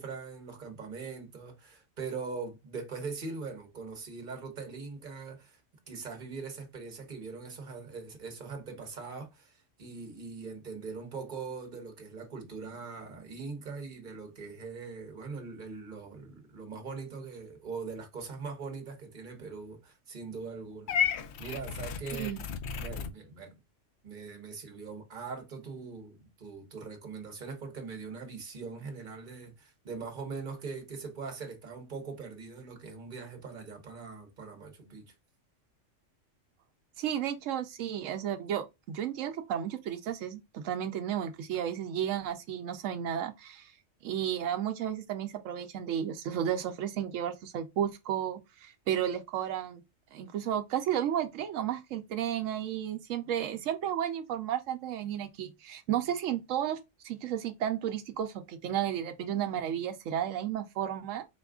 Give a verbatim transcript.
en los campamentos, pero después decir, bueno, conocí la ruta del Inca, quizás vivir esa experiencia que vivieron esos, a- es- esos antepasados y, y entender un poco de lo que es la cultura inca y de lo que es, eh, bueno, el- el- lo, lo más bonito que, o de las cosas más bonitas que tiene Perú, sin duda alguna. Mira, sabes que, Sí. bueno, me, bueno, me- me sirvió harto tu, tu- tus recomendaciones porque me dio una visión general de, de más o menos qué, qué se puede hacer. Estaba un poco perdido en lo que es un viaje para allá, para, para Machu Picchu. Sí, de hecho, sí, o sea, yo, yo entiendo que para muchos turistas es totalmente nuevo, inclusive a veces llegan así, no saben nada, y ah, muchas veces también se aprovechan de ellos, les, les ofrecen llevarlos al Cusco, pero les cobran incluso casi lo mismo el tren o más que el tren ahí, siempre, siempre es bueno informarse antes de venir aquí. No sé si en todos los sitios así tan turísticos o que tengan de repente una maravilla será de la misma forma,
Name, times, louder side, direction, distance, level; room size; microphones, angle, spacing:
voice 1, 0.0-5.6 5.9-22.4 22.8-23.5 24.0-35.1, right 4 dB, 40° right, 1.2 m, -41 dB
Purr / Meow, 20.9-23.1, left 7 dB, 70° left, 0.8 m, -32 dB
voice 2, 37.0-43.7 44.0-49.8 50.1-56.8 57.0-61.2, right 10 dB, 90° right, 1.0 m, -33 dB
4.2 x 2.3 x 3.5 m
omnidirectional pair, 1.3 m